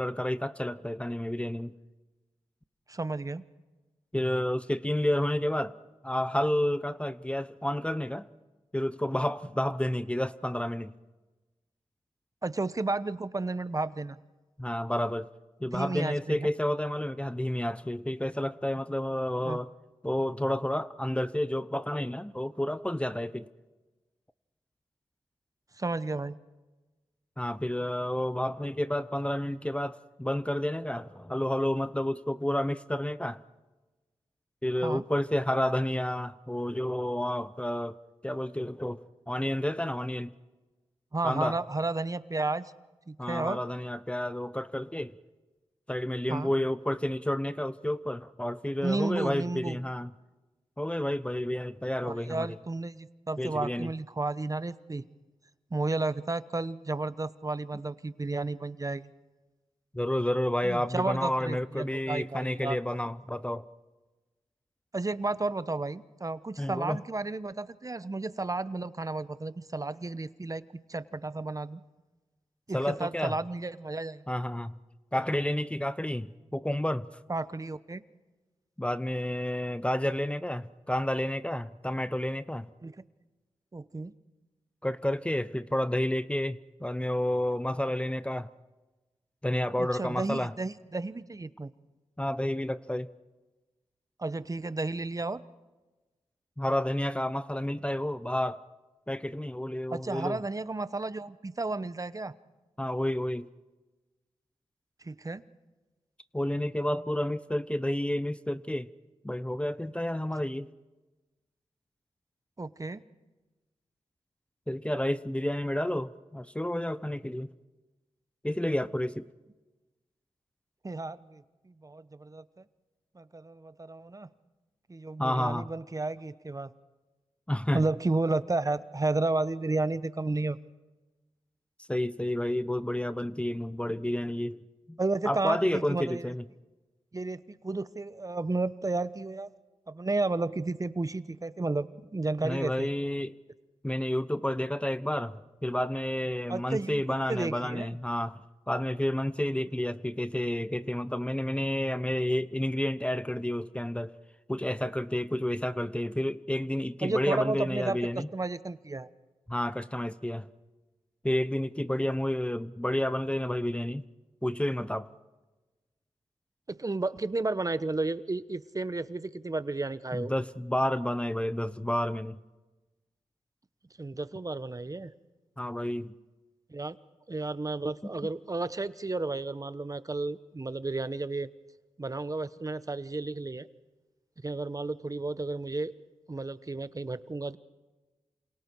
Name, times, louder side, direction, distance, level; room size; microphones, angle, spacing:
voice 1, 0.0-1.7 4.1-5.7 6.0-8.2 8.7-10.9 14.6-15.3 15.6-19.7 20.0-23.5 27.4-33.4 34.6-38.0 38.2-40.3 41.2-41.6 43.2-45.1 45.9-50.1 50.8-52.6 53.4-53.9 59.9-63.6 66.6-67.0 72.7-73.3 74.3-74.8 75.1-76.3 76.5-77.1 78.8-82.7 84.8-88.5 89.4-90.5 92.2-93.1 96.6-98.6 99.1-100.4 102.8-103.5 106.3-108.9 109.2-110.7 114.7-117.5 118.4-119.3 125.2-125.7 127.5-127.8 131.9-134.6 134.9-135.0 135.2-136.4 142.4-143.3 143.8-148.4 148.7-154.1 154.5-158.3 159.5-160.5 161.2-164.0 164.4-165.1 170.1-172.4 175.6-176.1, left 1 dB, 10° left, 0.8 m, -30 dB
voice 2, 2.9-3.4 12.4-14.2 15.7-16.5 19.4-19.6 25.8-26.4 34.8-35.0 41.1-42.7 43.1-43.6 46.3-46.5 48.8-49.8 52.0-55.0 55.7-59.1 60.6-62.8 64.9-70.6 70.9-71.8 72.7-74.2 77.3-78.0 82.8-83.0 83.7-84.1 89.8-91.7 94.2-95.4 99.9-102.3 105.0-105.4 112.6-113.0 120.8-122.6 123.1-124.3 124.9-126.7 127.7-130.6 135.0-136.3 137.1-139.5 139.9-142.9 146.5-148.0 157.0-159.1 166.7-170.3 174.0-175.1 176.7-177.0 177.3-181.5 182.0-183.7 184.4-185.9 186.3-187.6, right 3 dB, 30° right, 1.0 m, -32 dB
28.5 x 27.0 x 4.8 m
cardioid pair, 45°, 11 cm